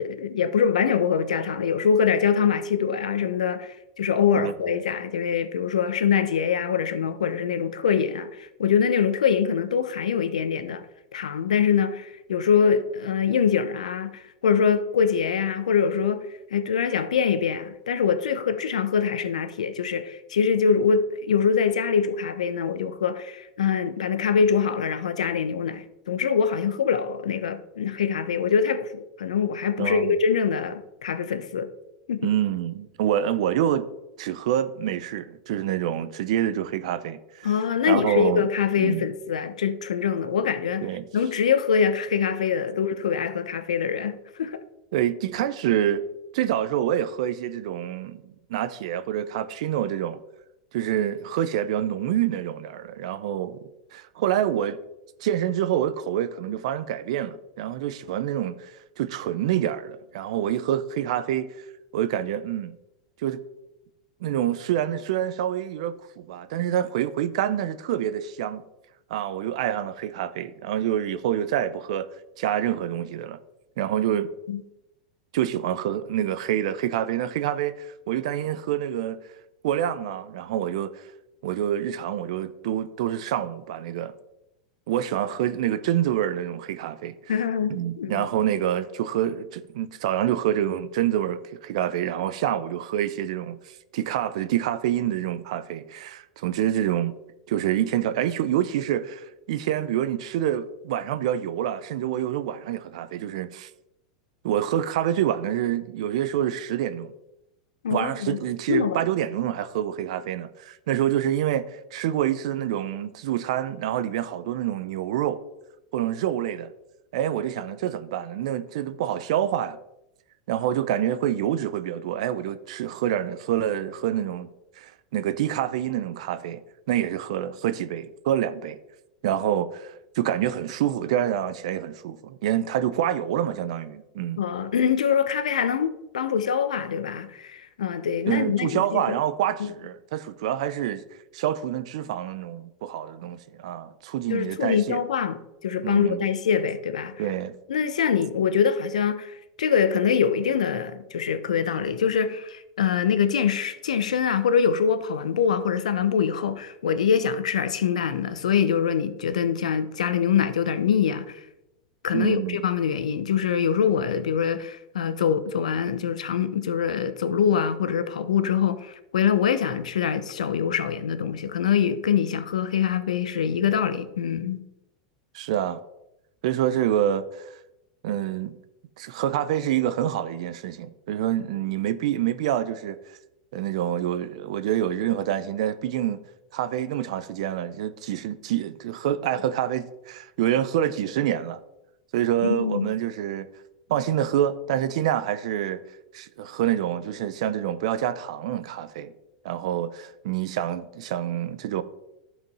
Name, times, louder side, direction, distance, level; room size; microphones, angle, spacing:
voice 1, 0.0-10.8 11.1-16.3 16.5-31.7 32.1-32.3 37.4-40.9 41.1-44.6 74.5-74.6 87.3-88.3 107.8-108.4 108.7-109.0 134.4-139.0 144.3-147.2 147.7-161.4 162.0-174.6 192.4-192.9, left 7 dB, 85° left, 0.8 m, -24 dB
voice 2, 29.8-30.1 32.2-33.9 34.2-37.5 37.9-38.5 38.8-39.1 40.8-41.0 44.9-46.0 46.3-50.2 50.7-54.8 55.2-61.5 61.9-62.7 63.2-63.4 64.2-68.6 69.1-72.1 72.4-73.4 73.8-74.3 75.3-79.2 79.6-80.9 81.4-84.1 84.9-87.1 87.7-97.2 97.5-103.7 104.4-107.1 107.9-115.4 115.9-116.7 117.1-119.8 120.5-124.5 124.8-126.6 126.9-128.8 129.2-134.4 138.2-141.0 141.3-145.0 145.8-146.3 147.2-147.5 162.1-162.6 175.3-175.8 176.4-177.5 178.0-178.6 179.0-183.2 183.5-186.2 186.5-191.6 192.1-193.5 193.9-195.8 196.1-199.1 199.4-201.8, right 11 dB, 70° right, 0.7 m, -27 dB
11.5 x 5.0 x 5.5 m
hypercardioid pair, 95°, 4 cm